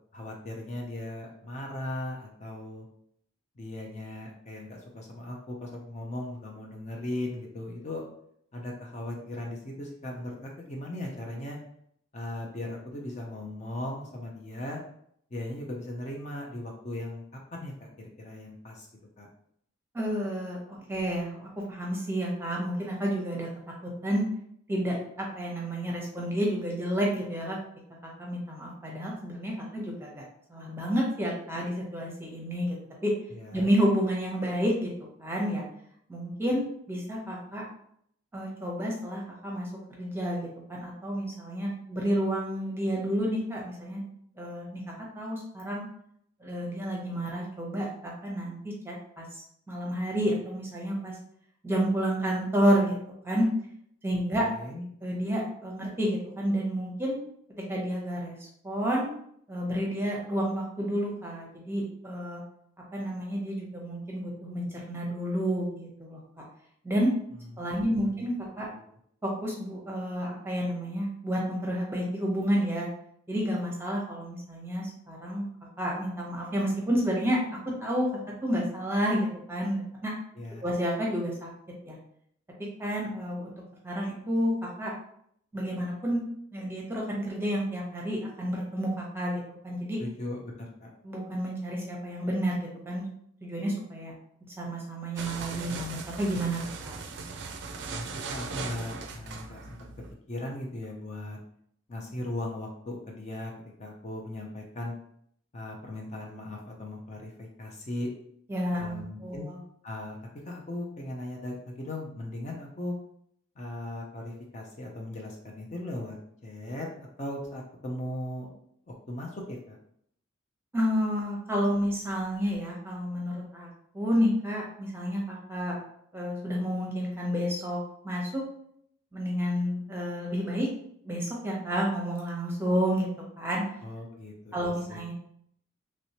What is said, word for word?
Khawatirnya dia marah atau dianya kayak nggak suka sama aku pas aku ngomong nggak mau dengerin gitu, itu ada kekhawatiran di situ sih, Kak. Menurut Kakak gimana ya caranya, eee, biar aku tuh bisa ngomong sama dia, dianya juga bisa nerima di waktu yang kapan ya, Kak, kira-kira yang pas gitu, Kak? Eee, oke, aku paham sih ya, Kak, mungkin Kakak juga ada ketakutan tidak, apa ya namanya, respon dia juga jelek gitu ya, Kak, ketika Kakak minta maaf. Padahal sebenarnya Kakak juga gak salah banget sih ya, Kak, di situasi ini gitu. Tapi demi Iya, hubungan yang baik gitu kan ya, mungkin bisa Kakak Eee, coba setelah Kakak masuk kerja gitu kan atau misalnya beri ruang dia dulu nih Kak, misalnya, eee, nih Kakak tahu sekarang, eee, dia lagi marah, coba Kakak nanti chat pas malam hari atau misalnya pas jam pulang kantor gitu kan. Sehingga, oke. eee, dia, eee, ngerti gitu kan dan mungkin ketika dia gak respon, eee, beri dia ruang waktu dulu Kak. Jadi, eee, apa namanya, dia juga mungkin butuh mencerna dulu gitu loh Kak. Dan setelahnya Mmm, mungkin Kakak gitu. fokus bu eee, apa ya namanya, buat memperbaiki hubungan ya. Jadi gak masalah kalau misalnya sekarang Kakak minta maaf ya meskipun sebenarnya aku tahu Kakak tuh nggak salah gitu kan, karena Iya, situasi Kakak juga sakit ya. Tapi kan, eee, untuk sekarang itu Kakak bagaimanapun, eee, dia itu rekan kerja yang tiap hari akan bertemu Kakak gitu kan. Jadi setuju, bener, Kak. bukan mencari siapa yang benar gitu kan, tujuannya supaya sama-sama nyenengin. Nah menurut Kakak gimana tuh, Kak? Iya sih, Kak, aku nggak, eee, nggak sempet kepikiran gitu ya buat ngasih ruang waktu ke dia ketika aku menyampaikan, eee, permintaan maaf atau mengklarifikasi, Ya eee, mungkin, betul. eee, tapi Kak, aku pengen nanya da lagi dong, mendingan aku, eee, klarifikasi atau menjelaskan itu lewat chat atau saat ketemu waktu masuk ya, Kak? Eee, kalau misalnya ya, kalau menurut aku nih Kak, misalnya Kakak, eee, sudah memungkinkan besok masuk, mendingan, eee, lebih baik besok ya Kak, ngomong langsung gitu kan. Oh gitu, Kalau iya sih. misalnya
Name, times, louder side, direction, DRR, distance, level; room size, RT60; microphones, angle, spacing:
voice 1, 0.1-2.9 3.6-8.0 8.5-11.6 12.1-14.8 15.3-17.2 17.6-18.9 19.2-19.3 33.3-33.7 54.4-54.8 67.8-68.3 68.7-68.9 80.4-80.7 90.0-90.9 97.9-99.8 100.3-101.4 101.9-103.5 103.8-104.9 105.5-108.1 108.8-109.5 109.8-110.2 110.4-112.9 113.6-116.2 116.4-116.9 117.2-118.5 118.9-119.8 133.8-135.0, left 1 dB, 35° left, 0 dB, 0.5 m, -38 dB
voice 2, 19.9-23.5 23.8-24.2 24.7-27.6 28.2-30.2 30.5-32.8 33.0-33.1 33.5-34.9 35.2-35.6 36.1-37.6 38.3-39.7 39.9-44.0 44.4-45.8 46.4-49.2 49.7-51.1 51.6-53.0 53.2-53.5 54.0-54.5 55.0-57.2 57.7-58.4 58.6-59.1 59.5-62.4 62.9-66.2 66.8-67.1 67.6-68.7 69.2-72.9 73.3-75.5 75.8-77.4 77.8-78.1 78.4-80.1 80.6-81.5 81.8-82.0 82.8-83.5 83.8-84.9 85.5-86.2 86.5-90.0 91.0-93.0 93.4-94.1 94.6-96.9 108.5-109.6 120.7-123.7 123.9-125.8 126.1-128.4 129.1-130.7 131.0-133.1 133.4-133.6 134.5-135.1, equal, 10° right, -3 dB, 0.8 m, -30 dB
sound 1, 95.2-100.1, right 4 dB, 60° right, 0.4 m, -39 dB
3.1 x 2.9 x 2.8 m, 0.69 s
head